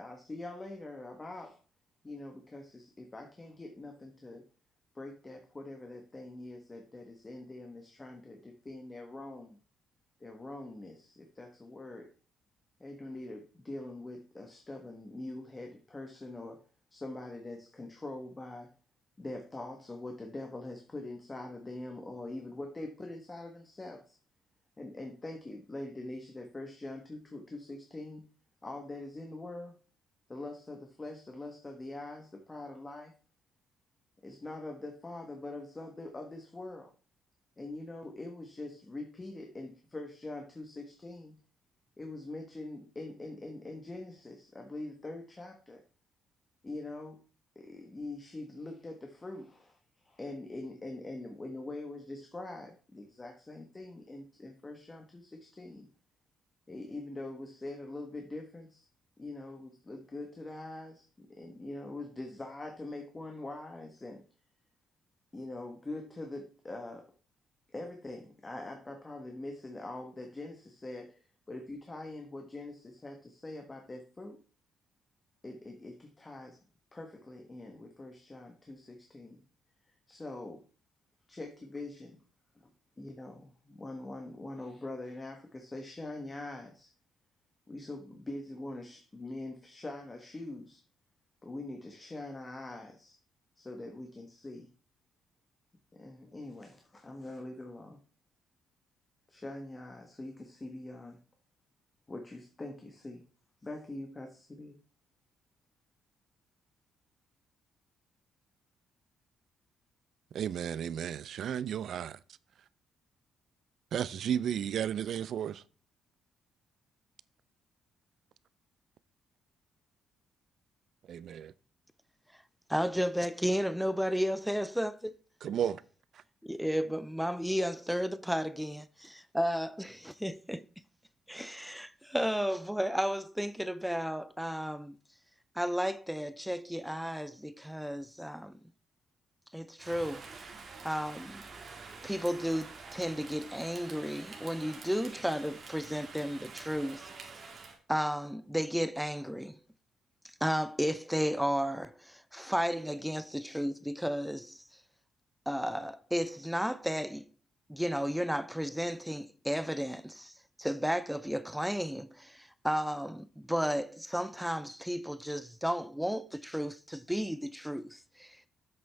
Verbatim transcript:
I'll see y'all later. I'm out. You know, because it's, if I can't get nothing to break that, whatever that thing is that, that is in them that's trying to defend their wrong, their wrongness, if that's a word. They don't need a dealing with a stubborn, mule-headed person or somebody that's controlled by their thoughts or what the devil has put inside of them or even what they put inside of themselves. And and thank you, Lady Denisha, that First John two, two sixteen, all that is in the world, the lust of the flesh, the lust of the eyes, the pride of life, is not of the Father, but of, the, of this world. And you know, it was just repeated in First John two sixteen. It was mentioned in, in, in, in Genesis, I believe the third chapter. You know, she looked at the fruit and, and, and, and in the way it was described, the exact same thing in, in First John two sixteen. Even though it was said a little bit different, you know, it was looked good to the eyes, and, you know, it was desired to make one wise, and, you know, good to the, uh, everything. I, I'm probably missing all that Genesis said, but if you tie in what Genesis had to say about that fruit, it, it, it ties perfectly in with First John two sixteen. So check your vision. You know, one one one old brother in Africa say, shine your eyes. We so busy wanting sh men shine our shoes, but we need to shine our eyes so that we can see. And anyway, I'm gonna leave it alone. Shine your eyes so you can see beyond what you think you see. Back to you, Pastor C B. Amen, amen. Shine your eyes. Pastor G B, you got anything for us? Amen. I'll jump back in if nobody else has something. Come on. Yeah, but Mama E unstirred the pot again. Uh, oh boy, I was thinking about, um, I like that, check your eyes, because um, it's true. Um, people do tend to get angry when you do try to present them the truth. Um, they get angry um, if they are fighting against the truth, because uh, it's not that, you know, you're not presenting evidence to back up your claim, um, but sometimes people just don't want the truth to be the truth.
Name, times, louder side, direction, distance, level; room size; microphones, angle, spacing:
voice 1, 0.0-1.6 2.0-4.4 4.9-9.6 10.2-12.1 12.8-16.6 16.9-18.7 19.2-24.2 24.8-28.2 28.6-29.7 30.3-33.1 34.2-36.9 37.6-41.3 42.0-45.8 46.6-47.2 47.5-55.9 56.7-58.9 59.2-64.2 65.3-67.1 67.7-71.2 71.5-74.4 75.4-76.6 76.9-79.4 80.1-80.6 81.3-82.2 82.5-82.7 83.0-86.9 87.7-90.8 91.4-93.2 93.6-94.7 95.9-98.0 99.3-101.2 102.1-103.3 103.6-104.8, left 2 dB, 20° left, 1.3 m, -43 dB
voice 2, 110.3-112.2 113.9-115.6 121.1-121.5 125.4-125.8 126.1-126.2, right 9 dB, 65° right, 0.4 m, -33 dB
voice 3, 122.7-125.2 126.4-130.6 131.3-135.0 135.6-138.6 139.5-140.3 140.8-141.4 142.0-147.1 147.9-149.6 150.4-154.6 155.5-157.3 157.7-168.5, equal, ahead, 0.4 m, -33 dB
Rain, 139.8-147.8, right 4 dB, 45° right, 2.1 m, -48 dB
7.8 x 7.6 x 3.5 m
cardioid pair, 90°, 0 cm